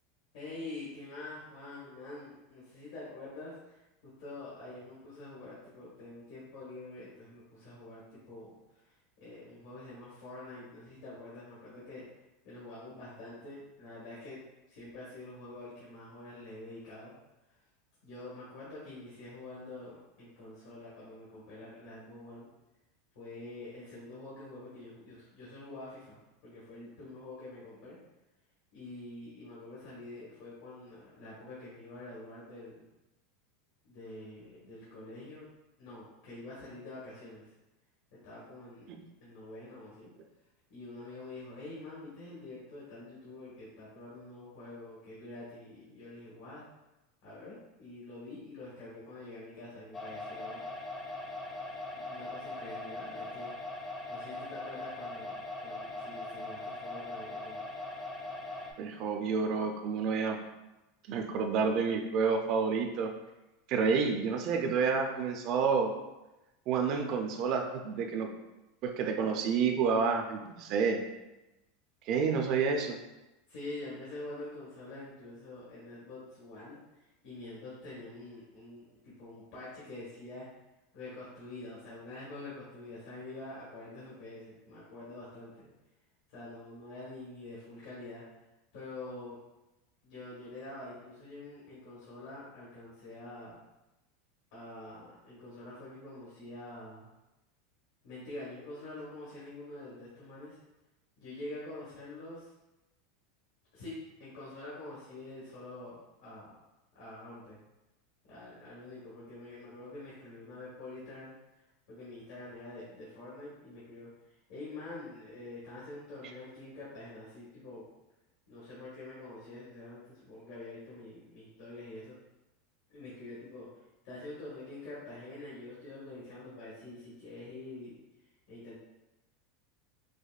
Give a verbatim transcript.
Hey, ¿qué más, Juan? Man, no sé si te acuerdas, justo ayer me puse a jugar, tipo, tenía un tiempo libre, entonces me puse a jugar, tipo, eh, un juego que se llama Fortnite, no sé si te acuerdas, me acuerdo que, que lo jugamos bastante, la verdad es que siempre ha sido el juego al que más horas le he dedicado. Yo me acuerdo que inicié jugando en consola cuando me compré la, la Xbox One, fue el segundo juego que jugué porque yo, yo, yo solo jugaba FIFA, porque fue el primer juego que me compré. Y, y me acuerdo que salí, de- fue cuando la época que me iba a graduar del, de- del colegio, no, que iba a salir de vacaciones. Estaba como en, en noveno o así. Y un amigo me dijo, hey man, ¿viste el directo de tal youtuber que está probando un nuevo juego que es gratis? Y yo le dije, what? A ver, y lo vi y lo descargué cuando llegué a mi casa y me pareció una cosa increíble, la verdad que no sé si tú te acuerdas cuando, cuando si, si jugaste Fortnite o... Es obvio, bro, como no voy a acordar de mi juego favorito. Pero hey, yo no sé que tú habías comenzado jugando en consolas, pues, desde que no, pues que te conocí, jugabas en P C. ¿Qué? No sabía eso. Sí, yo empecé jugando en consolas, incluso en Xbox One, y mi Xbox tenía un, un tipo un parche que decía reconstruida, o sea, una Xbox reconstruida, esa vaina iba a cuarenta F P S, me acuerdo bastante, o sea, no, no era ni, ni de full calidad, pero yo, yo le daba, incluso yo en, en consola alcancé a, a, en consola fue que conocí a, mentira, yo en consola no conocía a ninguno de, de estos manes, yo llegué a conocerlos. Sí, en consola conocí solo a, a Rampe, al, al único, porque me, me acuerdo que me escribió una vez por Instagram, porque mi Instagram era de, de Fortnite, y me escribió, hey man, eh, están haciendo un torneo aquí en Cartagena, así tipo, no sé por qué me conocía, sinceramente, supongo que había visto mi, mis historias y eso, y me escribió tipo, están haciendo un torneo aquí en Cartagena y yo lo estoy organizando para ver si, si quieres ir y, e intentar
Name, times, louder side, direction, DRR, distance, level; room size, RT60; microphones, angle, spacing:
voice 1, 0.3-8.9 9.2-12.0 12.4-14.4 14.7-17.1 17.5-17.6 18.0-22.5 23.1-28.0 28.7-32.8 33.8-35.5 35.8-37.5 38.2-40.1 40.7-46.6 47.2-50.6 51.9-53.5 54.1-57.6 73.5-80.5 80.9-85.7 86.3-88.2 88.7-89.4 90.0-93.6 94.5-97.1 98.0-100.6 101.2-102.5 103.7-106.6 106.9-107.6 108.3-111.3 111.9-114.1 114.5-117.9 118.5-122.2 122.9-123.7 124.0-127.9 128.5-128.8, left 2 dB, 70° left, -8 dB, 1.3 m, -46 dB
sound 1, 49.9-58.7, left 2 dB, 20° left, 0.5 m, -41 dB
voice 2, 58.8-60.4 61.1-63.1 63.7-65.9 66.7-68.3 68.8-71.0 72.1-73.0, right 5 dB, 50° right, 4 dB, 0.4 m, -29 dB
4.8 x 2.2 x 2.4 m, 1.0 s
supercardioid pair, 140°, 0 cm